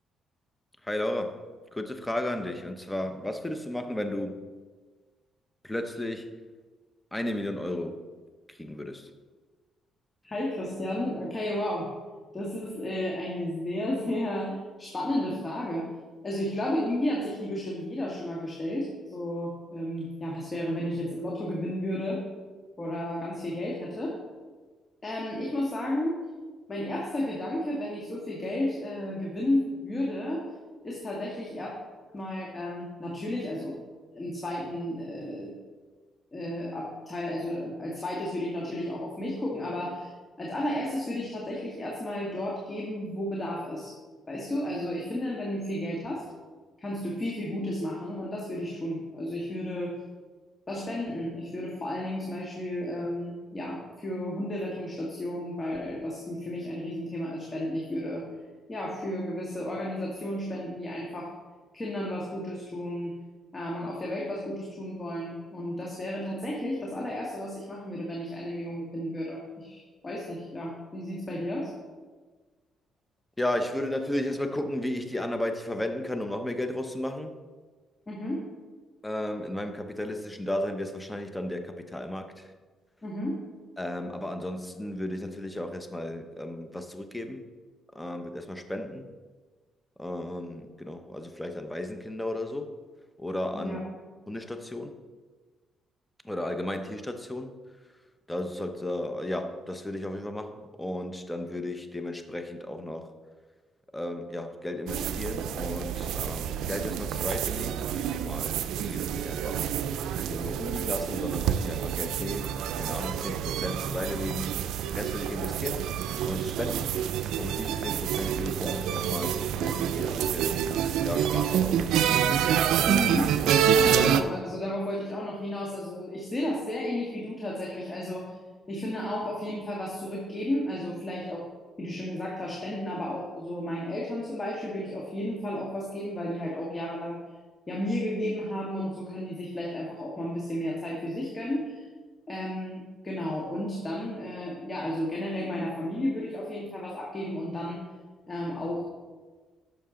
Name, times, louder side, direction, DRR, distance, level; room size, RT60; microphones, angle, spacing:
voice 1, 0.8-4.4 5.6-6.4 7.1-8.1 8.5-9.1 73.4-77.4 79.0-82.5 83.8-87.4 87.9-89.1 90.0-92.8 93.2-93.8 94.3-95.0 96.2-97.5 98.3-103.1 103.9-109.6 110.3-114.6 114.9-115.9 116.2-117.0 117.3-120.5 121.0-121.9, left 1 dB, 10° left, 7 dB, 0.9 m, -34 dB
voice 2, 10.2-11.9 12.3-15.9 16.2-22.2 22.8-24.2 25.0-26.2 26.7-30.4 30.8-31.8 32.1-33.8 34.1-35.6 36.3-40.1 40.4-44.0 44.3-46.2 46.8-49.9 50.7-58.3 58.7-61.3 61.7-63.2 63.5-71.7 78.1-78.4 83.0-83.4 93.5-93.8 122.9-123.4 123.7-128.4 128.7-131.5 131.8-137.2 137.7-141.9 142.3-147.8 148.3-148.9, left 1 dB, 25° left, -3 dB, 1.7 m, -33 dB
sound 1, 104.9-124.2, right 9 dB, 85° right, 0.4 m, -27 dB
11.0 x 6.8 x 3.9 m, 1.4 s
cardioid pair, 90°, 0 cm